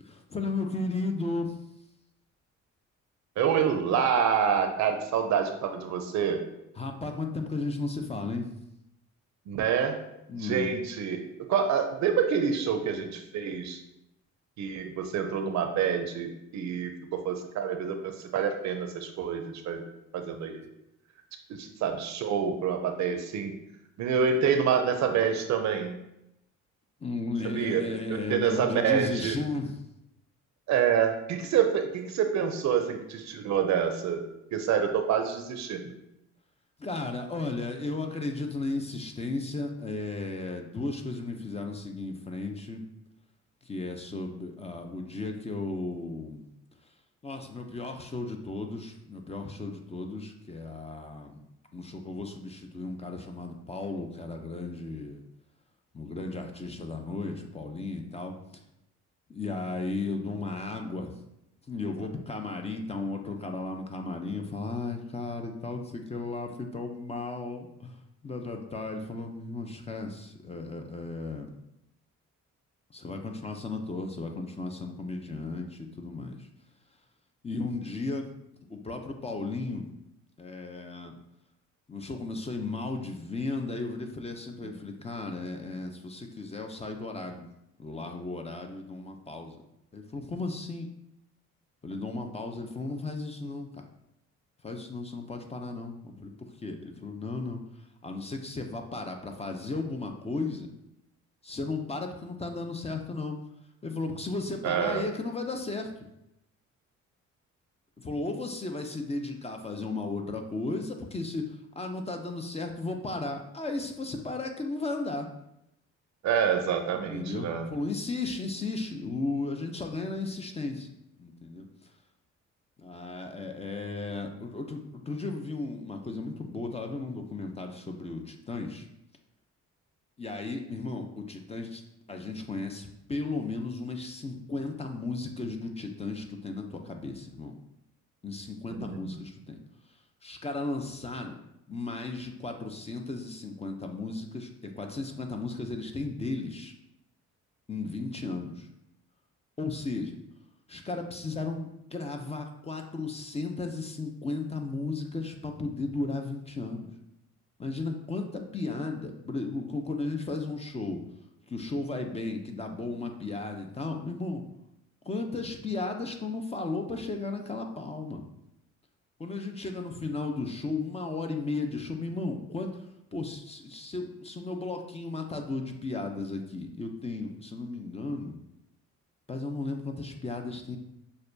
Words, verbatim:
Falei, meu querido, Olá, cara, que saudade que tava de você, rapaz, quanto tempo que a gente não se fala, hein? né? Hum. Gente, qual- ah, lembra aquele show que a gente fez que você entrou numa bad e ficou falando assim, cara, às vezes eu penso se vale a pena essas coisas, a gente vai fazendo aí, sabe, show pra uma plateia assim. Menino, eu entrei numa, nessa bad também, Hum, sabia? Eu entrei é, nessa de desistir, bad. né? É, o que que você, o que que você pensou assim que te tirou dessa? Porque, sério, eu tô quase desistindo. Cara, olha, eu acredito na insistência. É, duas coisas me fizeram seguir em frente, que é sobre ah, o dia que eu... Nossa, meu pior show de todos, meu pior show de todos, que é a- um show que eu vou substituir um cara chamado Paulo, que era grande, um grande artista da noite, Paulinho e tal. E aí eu dou uma água e eu vou pro camarim, tá um outro cara lá no camarim, eu falo, ai, cara, e tal, não sei o que lá, fui tão mal. Da, da, da. Ele falou, não esquece, é, é, é, você vai continuar sendo ator, você vai continuar sendo comediante e tudo mais. E um dia, o próprio Paulinho, é, o show começou a ir mal de venda, aí eu virei e falei assim pra ele, falei, cara, é, é, se você quiser eu saio do horário. Eu largo o horário e dou uma pausa. Ele falou, como assim? Eu lhe dou uma pausa, ele falou, não faz isso não, cara. Faz isso não, você não pode parar não. Eu falei, por quê? Ele falou, não, não. A não ser que você vá parar para fazer alguma coisa, você não para porque não está dando certo não. Ele falou, porque se você parar aí é que não vai dar certo. Ele falou, ou você vai se dedicar a fazer uma outra coisa, porque se, ah, não está dando certo, vou parar. Aí se você parar é que não vai andar. É, exatamente, Entendeu? né? Falou, insiste, insiste. O, a gente só ganha na insistência. Entendeu? Ah, é, é, outro, outro dia eu vi um- uma coisa muito boa, estava vendo um documentário sobre o Titãs. E aí, meu irmão, o Titãs, a gente conhece pelo menos umas cinquenta músicas do Titãs que tu tem na tua cabeça, irmão. Uns cinquenta Uhum. músicas que tu tem. Os caras lançaram mais de quatrocentas e cinquenta músicas, e quatrocentas e cinquenta músicas eles têm deles em vinte anos. Ou seja, os caras precisaram gravar quatrocentas e cinquenta músicas para poder durar vinte anos. Imagina quanta piada. Por exemplo, quando a gente faz um show, que o show vai bem, que dá bom uma piada e tal, meu irmão, quantas piadas tu não falou para chegar naquela palma? Quando a gente chega no final do show, uma hora e meia de show, meu irmão, quanto, pô, se, se- se- se o meu bloquinho matador de piadas aqui, eu tenho, se eu não me engano, mas eu não lembro quantas piadas tem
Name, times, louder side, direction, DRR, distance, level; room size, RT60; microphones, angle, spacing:
voice 1, 0.0-1.6 6.8-8.5 10.3-10.7 27.0-29.8 36.8-42.8 43.6-46.5 46.8-46.9 47.2-51.4 51.7-55.2 55.9-58.3 59.3-61.2 61.7-71.6 72.9-76.5 77.4-78.3 78.7-79.9 80.4-81.2 81.9-87.4 87.8-89.6 89.9-90.9 91.8-93.9 94.6-96.3 96.6-100.7 101.4-103.4 103.8-105.9 108.0-115.3 116.9-120.9 121.2-121.9 122.8-124.8 125.1-128.9 130.2-131.8 132.1-137.6 138.2-139.6 140.2-141.4 141.7-144.5 144.8-146.7 147.7-148.7 149.6-150.2 150.7-156.9 157.6-161.0 161.5-164.4 165.0-168.2 169.2-172.9 173.1-178.4 179.3-180.8, left 3 dB, 20° left, 4 dB, 0.4 m, -35 dB
voice 2, 3.4-6.4 9.5-10.0 10.4-13.8 14.6-19.8 20.1-20.6 21.5-23.6 24.0-25.9 27.4-29.4 30.7-34.2 34.5-35.9 84.6-84.7 104.6-105.1 116.2-117.7 138.8-139.1, right 7 dB, 65° right, 6 dB, 0.5 m, -27 dB
6.2 x 2.2 x 2.6 m, 0.83 s
cardioid pair, 90°, 30 cm